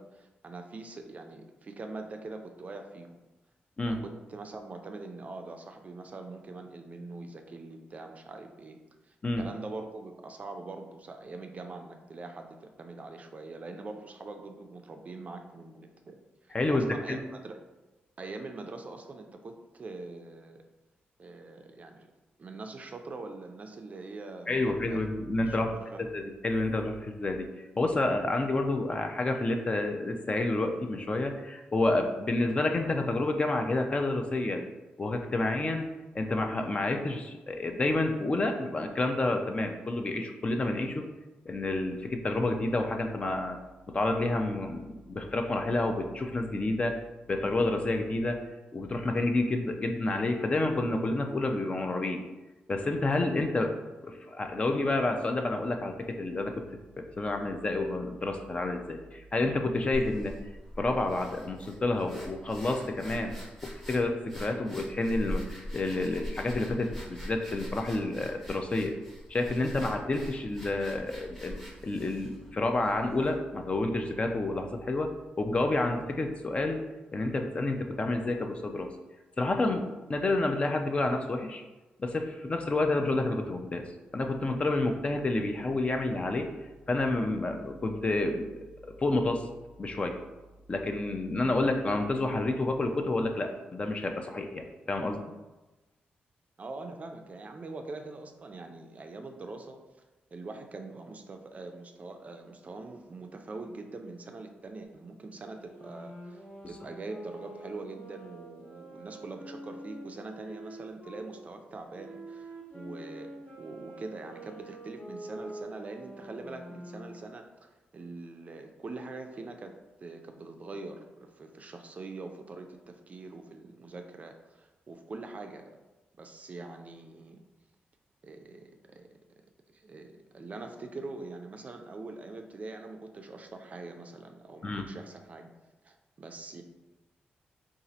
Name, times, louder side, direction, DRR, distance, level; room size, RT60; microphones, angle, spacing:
voice 1, 0.0-3.2 3.9-17.6 18.2-20.6 21.2-22.1 22.4-25.0 25.4-26.0 96.6-99.8 100.3-113.3 113.6-125.7 126.2-127.4 128.2-129.1 129.7-135.5 135.8-136.6, right 3 dB, 40° right, 5 dB, 0.4 m, -43 dB
voice 2, 16.5-17.2 24.5-25.7 26.0-27.5 27.8-34.7 35.0-35.9 36.1-41.1 41.5-43.6 43.9-47.0 47.3-48.4 48.7-52.2 52.7-53.7 54.0-56.6 57.0-60.4 60.8-63.3 63.6-68.9 69.3-71.6 71.8-76.8 77.1-78.9 79.4-81.6 82.0-83.8 84.1-86.5 86.9-88.5 89.0-89.5 89.8-90.2 90.7-95.2 134.6-134.8, left 2 dB, 30° left, 4 dB, 0.4 m, -29 dB
sound 1, 59.9-73.4, equal, 5° left, 0.8 m, -42 dB
sound 2, 105.5-111.2 111.9-117.3, right 1 dB, 55° left, 1.2 m, -45 dB
2.6 x 2.4 x 4.1 m, 1.1 s
cardioid pair, 90°, 4 cm